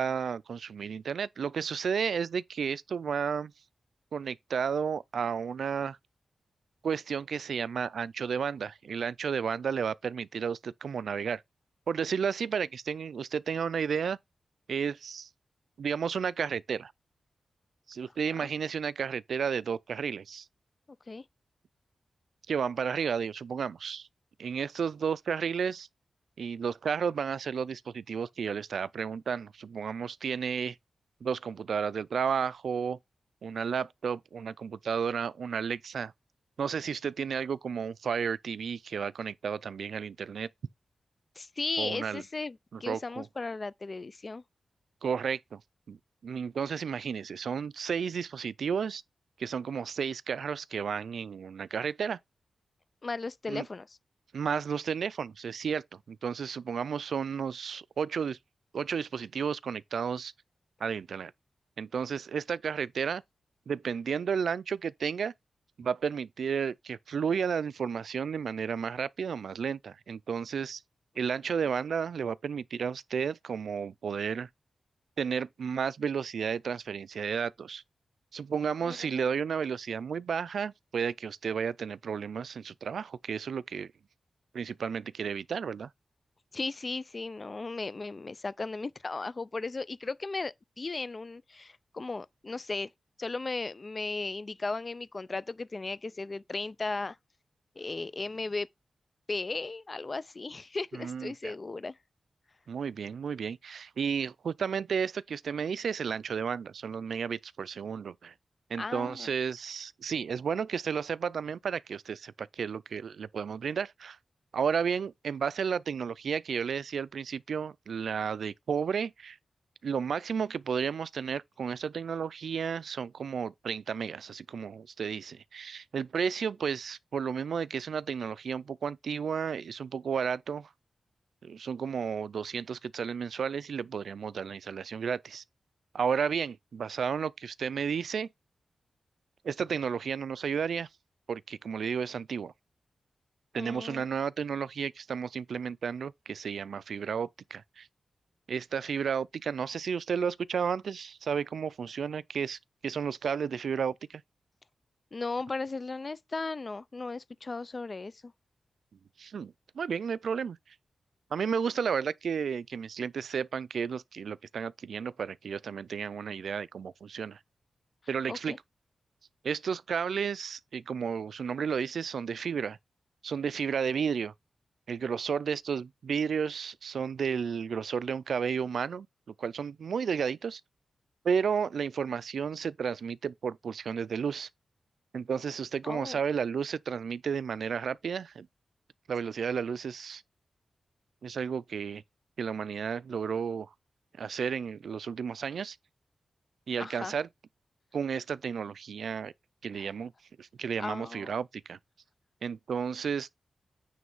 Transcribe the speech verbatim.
a consumir internet. Lo que sucede es de que esto va conectado a una cuestión que se llama ancho de banda. El ancho de banda le va a permitir a usted como navegar. Por decirlo así, para que usted, usted tenga una idea, es, digamos, una carretera. Si usted imagínese una carretera de dos carriles Ok. que van para arriba, digo, supongamos. En estos dos carriles y los carros van a ser los dispositivos que yo le estaba preguntando. Supongamos tiene dos computadoras del trabajo, una laptop, una computadora, una Alexa. No sé si usted tiene algo como un Fire T V que va conectado también al internet Sí, o es una ese que usamos Roku. para la televisión. Correcto. Entonces imagínense, son seis dispositivos que son como seis carros que van en una carretera. Más los Mm, teléfonos. Más los teléfonos, es cierto. Entonces supongamos son unos ocho, dis- ocho dispositivos conectados al internet. Entonces esta carretera, dependiendo del ancho que tenga, va a permitir que fluya la información de manera más rápida o más lenta. Entonces el ancho de banda le va a permitir a usted como poder tener más velocidad de transferencia de datos. Supongamos si le doy una velocidad muy baja, puede que usted vaya a tener problemas en su trabajo, que eso es lo que principalmente quiere evitar, ¿verdad? Sí, sí, sí, no, me, me, me sacan de mi trabajo por eso. Y creo que me piden un, como, no sé, solo me, me indicaban en mi contrato que tenía que ser de treinta eh, M B P, algo así. No Mm, estoy ya. segura. Muy bien, muy bien. Y justamente esto que usted me dice es el ancho de banda, son los megabits por segundo. Ah, Entonces, sí, es bueno que usted lo sepa también para que usted sepa qué es lo que le podemos brindar. Ahora bien, en base a la tecnología que yo le decía al principio, la de cobre, lo máximo que podríamos tener con esta tecnología son como treinta megas, así como usted dice. El precio, pues, por lo mismo de que es una tecnología un poco antigua, es un poco barato, son como doscientos quetzales mensuales y le podríamos dar la instalación gratis. Ahora bien, basado en lo que usted me dice, esta tecnología no nos ayudaría porque, como le digo, es antigua. Tenemos una mm, nueva tecnología que estamos implementando que se llama fibra óptica. Esta fibra óptica, no sé si usted lo ha escuchado antes, sabe cómo funciona, qué es, qué son los cables de fibra óptica. no, para serle honesta, no, no he escuchado sobre eso. Hmm, muy bien, no hay problema. A mí me gusta la verdad que, que mis clientes sepan qué es los que, lo que están adquiriendo para que ellos también tengan una idea de cómo funciona. Pero le Ok. explico. Estos cables, eh, como su nombre lo dice, son de fibra. Son de fibra de vidrio. El grosor de estos vidrios son del grosor de un cabello humano, lo cual son muy delgaditos, pero la información se transmite por pulsiones de luz. Entonces, usted como Oh, sabe, la luz se transmite de manera rápida. La velocidad de la luz es, es algo que, que la humanidad logró hacer en los últimos años y ajá. alcanzar con esta tecnología que le llamo, que le llamamos Ah, fibra óptica. Entonces,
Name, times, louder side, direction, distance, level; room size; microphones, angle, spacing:
voice 1, 0.0-3.5 4.1-6.0 6.8-11.4 11.9-14.2 14.7-15.3 15.8-16.9 17.9-20.5 22.5-24.1 24.4-25.9 26.4-30.8 31.2-33.0 33.4-36.1 36.6-40.5 41.8-42.2 42.7-43.3 45.0-45.6 45.9-49.0 49.4-52.2 53.5-53.7 54.3-58.4 58.7-60.3 60.8-61.3 61.8-63.2 63.7-65.3 65.8-70.8 71.2-74.5 75.2-77.8 78.3-83.9 84.5-85.9 100.9-101.5 102.7-108.3 108.7-114.2 114.5-119.4 119.8-130.7 131.4-135.4 135.9-138.3 139.4-140.9 141.3-142.5 143.5-147.9 148.5-154.2 159.2-160.6 161.3-167.4 168.1-168.5 169.4-172.8 173.2-174.3 174.9-179.1 179.4-180.6 181.2-184.5 185.1-188.5 189.1-190.2 191.2-192.0 192.4-193.7 194.2-195.8 196.7-197.3 197.9-199.3 199.6-200.1 200.4-201.8 202.4-203.3, right 6 dB, 85° right, 0.4 m, -32 dB
voice 2, 41.4-44.4 53.0-53.9 78.8-79.2 86.5-92.9 93.2-97.2 97.8-98.7 99.3-102.0 108.8-109.3 143.5-144.1 155.1-158.3 168.3-168.6 185.8-186.2 196.8-197.1 199.7-199.9 200.8-201.3, left 3 dB, 40° left, 0.5 m, -36 dB
9.4 x 3.3 x 5.4 m
wide cardioid pair, 85°, 0 cm